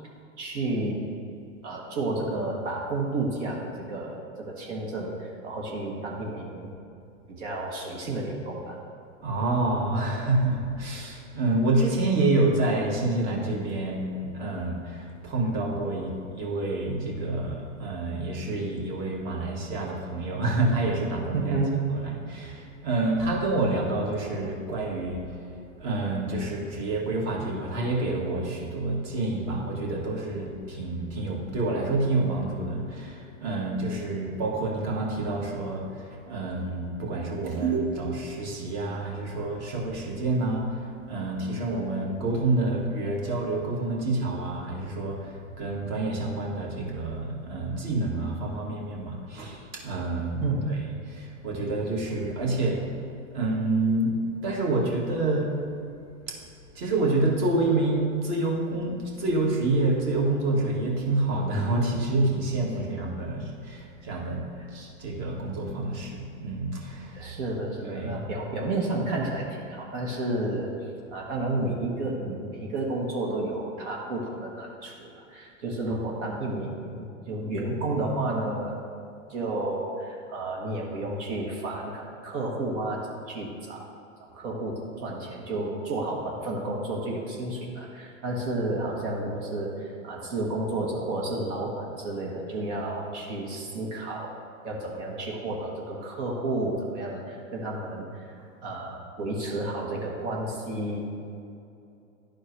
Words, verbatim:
去啊、呃、做这个打工度假的这个这个签证，然后去当一名比较随性的员工吧。哦，嗯，我之前也有在新西兰这边，嗯，碰到过一一位这个，呃，也是一位马来西亚的朋友，他也是打工度假签过来。嗯，他跟我聊到就是关于，嗯，就是职业规划这一块，他也给了我许多建议吧，我觉得都是挺挺有，对我来说挺有帮助的。嗯，就是包括你刚刚提到说，嗯，不管是我们找实习呀、还是说社会实践呐、嗯，提升我们沟通的与人交流沟通的技巧啊，还是说跟专业相关的这个嗯技能啊，方方面面嘛。嗯，嗯对，我觉得就是，而且，嗯，但是我觉得，其实我觉得作为一名自由工、自由职业、自由工作者也挺好的，我其实挺羡慕这样的、这样的这个工作方式。嗯，是的，是的。那对，表表面上看起来挺好，但是啊，当然每一个每一个工作都有它不同的难处了。就是如果当一名就员工的话呢，就呃你也不用去烦可能客户啊怎么去找找客户怎么赚钱，就做好本分的工作就有薪水拿。但是好像如果是啊自由工作者或者是老板之类的，就要去思考要怎么样去获得这个客户，怎么样跟他们呃维持好这个关系，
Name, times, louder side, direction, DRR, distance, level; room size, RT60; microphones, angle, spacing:
voice 1, 0.4-1.0 1.6-6.7 7.3-8.8 21.3-21.8 50.4-50.7 64.6-64.7 67.1-70.7 71.1-78.8 79.3-83.8 84.2-94.4 94.6-98.3 98.6-101.0, right 2 dB, 60° right, -2 dB, 1.5 m, -31 dB
voice 2, 9.2-21.5 21.9-25.2 25.8-50.4 51.1-52.8 53.3-54.2 54.4-55.5 56.3-56.4 56.8-64.4 64.7-67.3 67.9-68.2, right 2 dB, 40° right, -2 dB, 1.8 m, -28 dB
11.5 x 4.3 x 3.2 m, 2.6 s
hypercardioid pair, 120°, 40 cm